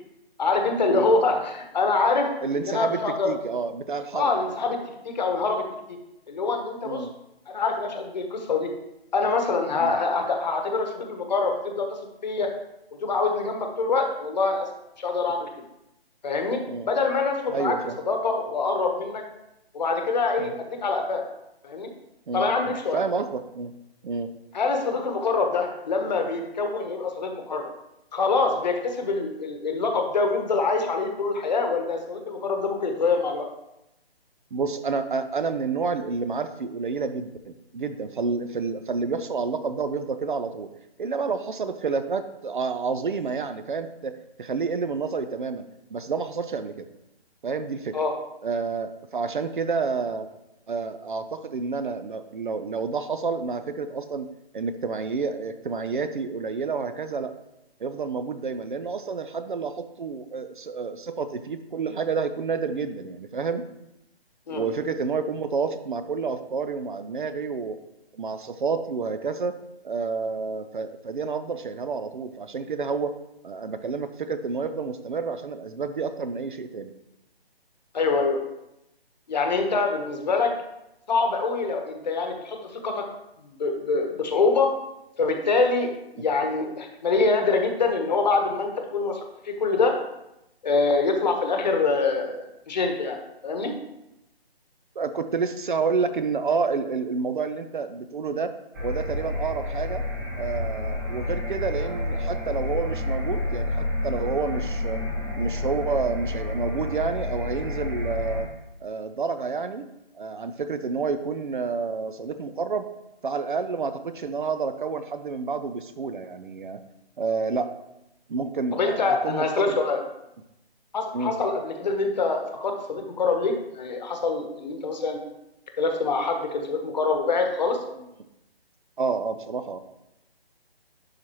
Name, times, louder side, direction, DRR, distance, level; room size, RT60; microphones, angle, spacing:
voice 1, 0.4-3.3 4.1-4.8 5.0-6.0 6.3-7.1 7.5-8.7 9.1-12.5 13.0-14.7 15.0-15.5 16.2-17.8 18.1-19.2 19.7-21.2 21.6-21.9 22.3-23.0 24.5-27.7 28.1-33.5 47.9-48.2 64.5-64.6 77.9-78.4 79.3-80.5 81.1-83.0 83.5-84.7 85.2-85.9 86.1-89.9 90.6-93.2 93.4-93.7 118.7-120.0 120.9-125.2 125.8-127.8, left 4 dB, 45° left, 4 dB, 1.1 m, -25 dB
voice 2, 2.4-4.3 6.8-7.1 9.8-9.9 16.7-16.9 17.5-18.0 20.4-20.5 22.3-23.7 24.0-24.3 34.5-40.7 41.0-45.6 45.9-46.9 47.4-48.0 48.4-50.3 50.7-54.3 54.5-57.3 57.8-63.6 64.5-67.8 68.1-69.6 69.8-73.1 73.4-76.9 95.0-98.5 98.8-100.0 100.4-105.0 105.4-108.5 108.8-109.9 110.1-112.9 113.2-116.8 117.2-117.7 118.3-119.8 121.1-121.3 129.0-129.8, right 5 dB, 50° right, 10 dB, 0.5 m, -29 dB
sound 1, 98.7-108.4, left 2 dB, 20° right, 0.8 m, -29 dB
11.0 x 4.1 x 3.0 m, 0.87 s
figure-of-eight pair, 155°, 31 cm